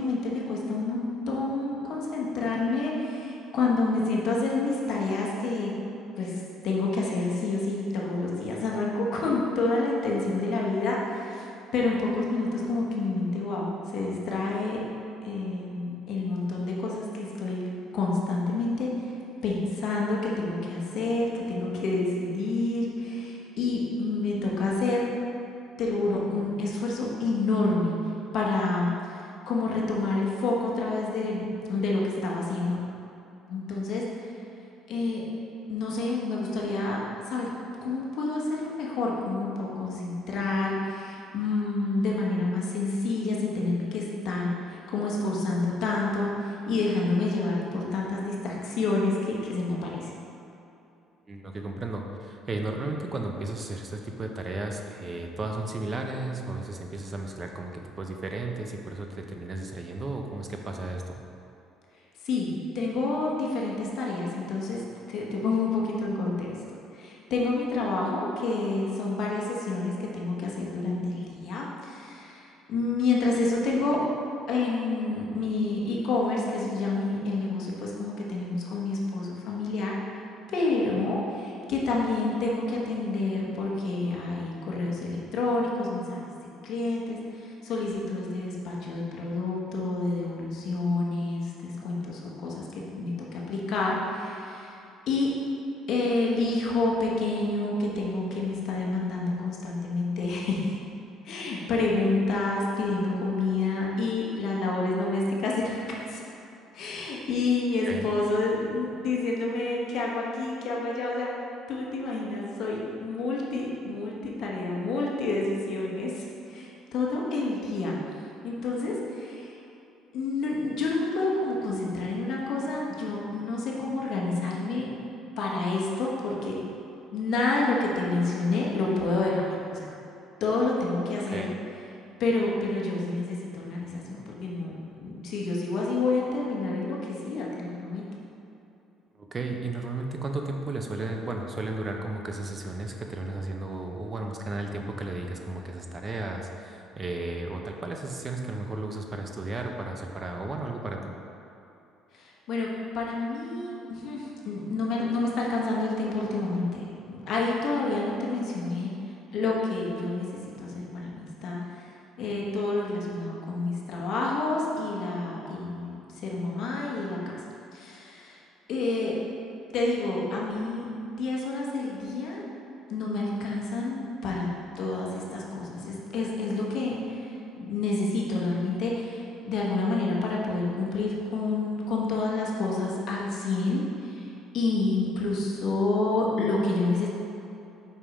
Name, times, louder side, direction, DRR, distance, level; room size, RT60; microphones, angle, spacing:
voice 1, 0.0-5.7 6.2-11.5 11.7-14.8 15.2-17.6 17.9-19.1 19.4-25.0 25.8-28.0 28.3-32.9 33.5-34.0 34.9-35.2 35.7-37.0 37.3-37.5 37.8-50.1 62.2-64.8 65.1-66.5 66.9-74.0 74.5-79.9 80.5-86.4 86.6-94.8 95.1-95.3 95.9-100.7 101.2-106.2 106.7-111.3 111.7-118.0 118.4-119.6 120.1-124.9 125.4-126.6 127.1-129.4 129.7-129.9 130.4-131.5 132.2-138.0 152.1-152.7 152.9-158.9 159.3-161.9 162.2-167.2 167.7-168.4 168.7-169.1 169.7-170.9 171.2-172.4 172.9-174.5 174.7-177.3 177.6-187.1, left 3 dB, 65° left, -2 dB, 1.3 m, -28 dB
voice 2, 51.3-61.2 107.8-108.1 131.3-131.5 139.1-151.2, right 2 dB, 30° right, 3 dB, 0.7 m, -34 dB
5.5 x 4.9 x 5.0 m, 2.8 s
cardioid pair, 95°, 0 cm